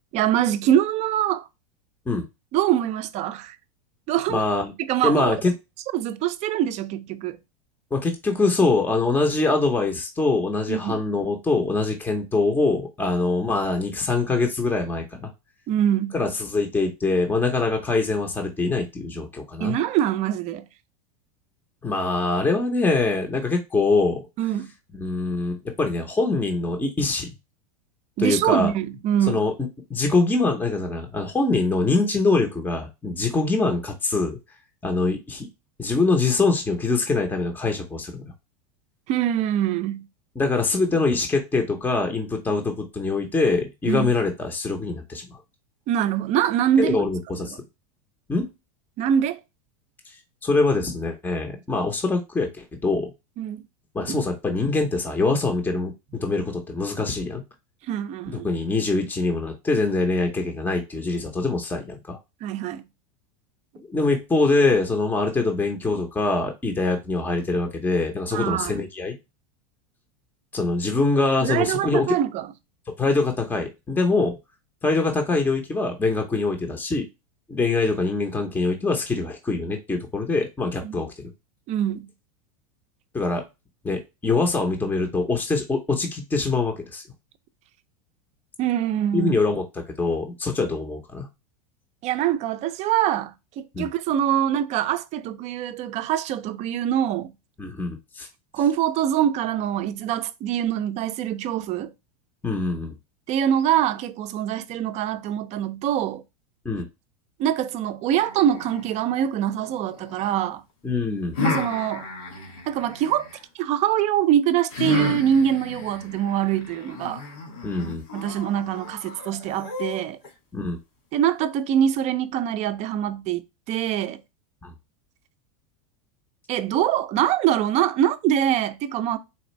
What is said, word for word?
いや、まじ昨日の、うん。どう思いました？どう、まあ、てかまあ、で、まあ、け、話をずっとしてるんでしょ、結局。まあ、結局そう、あの、同じアドバイスと同じうん。反応と同じ検討を、あの、まあ、に、さんかげつぐらい前かな、うん。から続いていて、まあ、なかなか改善はされていないっていう状況かえ、な。なんなんマジで。まあ、あれはね、なんか結構、うん。うーん、やっぱりね、本人の意意思とでいうか、しょうね。うん。その、自己欺瞞、なんかさな、あの本人の認知能力が自己欺瞞かつ、あの、ひ自分の自尊心を傷つけないための解釈をするのよ。ふーん。だから全ての意思決定とか、インプットアウトプットにおいて、うん。歪められた出力になってしまう。っなるほど。な、なんていうのが俺のでなんですか、それは。考察。んなんで？それはですね、えーまあおそらくやけど、うん。まあそもそもやっぱり人間ってさ、弱さを認める、認めることって難しいやん。うんうん特ににじゅういちにもなって全然恋愛経験がないっていう事実はとても辛いやんか。うん。はいはい。でも一方で、その、まあ、ある程度勉強とか、いい大学には入れてるわけで、なんかそことのせああ、めぎ合い、その自分が、その、プライドがそこにおけ、高いのか。プライドが高い。でも、プライドが高い領域は勉学においてだし、恋愛とか人間関係においてはスキルが低いよねっていうところで、まあギャップが起きてる。うん。だから、ね、弱さを認めると落ちてし、お落ちきってしまうわけですよ。うーいうふうにん。俺は思ったけど、そっちはどう思うかな。いや、なんか私は、結うん。局その、なんかアスペ特有というか、ハッショ特有のうん、コンフォートゾーンからの逸脱っていうのに対する恐怖っうん。うん。ていうのが結構存在してるのかなって思ったのと、うん。うん。なんかその親との関係があんま良くなさそうだったから、うん。まあその、なんかまあ基本的に母親を見下している人間の予後はとても悪いというのがうん。私の中の仮説としてあって、うん。ってなった時にそれにかなり当てはまっていって、え、どう、なんだろうな、なんで、てかまあ、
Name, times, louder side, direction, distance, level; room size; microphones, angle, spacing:
voice 1, 0.1-1.5 2.5-3.6 4.1-4.4 4.8-5.4 5.9-7.4 10.7-11.0 15.7-16.2 19.6-20.7 24.4-24.7 28.2-29.5 39.1-40.1 43.9-44.1 45.9-47.1 47.3-47.5 49.0-49.4 53.4-53.6 54.1-54.2 57.9-58.5 62.4-62.8 68.3-68.8 71.4-72.5 80.8-80.9 81.7-82.1 88.6-89.4 92.0-97.3 98.5-101.9 103.3-106.2 107.4-110.6 111.4-112.1 112.7-113.2 113.5-117.2 118.1-120.2 121.1-123.4 123.7-124.2 126.5-129.2, right 10 dB, 40° right, 0.5 m, -24 dB
voice 2, 4.3-4.7 5.0-5.5 7.9-15.3 16.1-19.8 21.8-24.2 24.9-27.3 28.2-28.7 29.3-29.5 29.9-34.4 34.8-35.5 35.8-38.2 40.4-45.4 46.8-47.6 48.3-48.5 50.1-50.2 50.4-53.1 53.9-57.4 58.4-62.2 63.8-69.1 70.5-72.1 73.0-74.3 74.8-77.1 77.5-81.3 83.1-83.4 83.8-87.0 89.1-91.3 93.7-93.9 97.6-98.3 102.4-103.0 106.6-106.8 110.8-111.4 117.6-118.0 120.5-120.8 124.6-124.7, left 3 dB, 10° left, 0.7 m, -24 dB
sound 1, 108.1-110.3 111.3-113.4 114.7-120.3, left 3 dB, 75° left, 1.9 m, -32 dB
4.1 x 2.5 x 3.1 m
supercardioid pair, 120°, 19 cm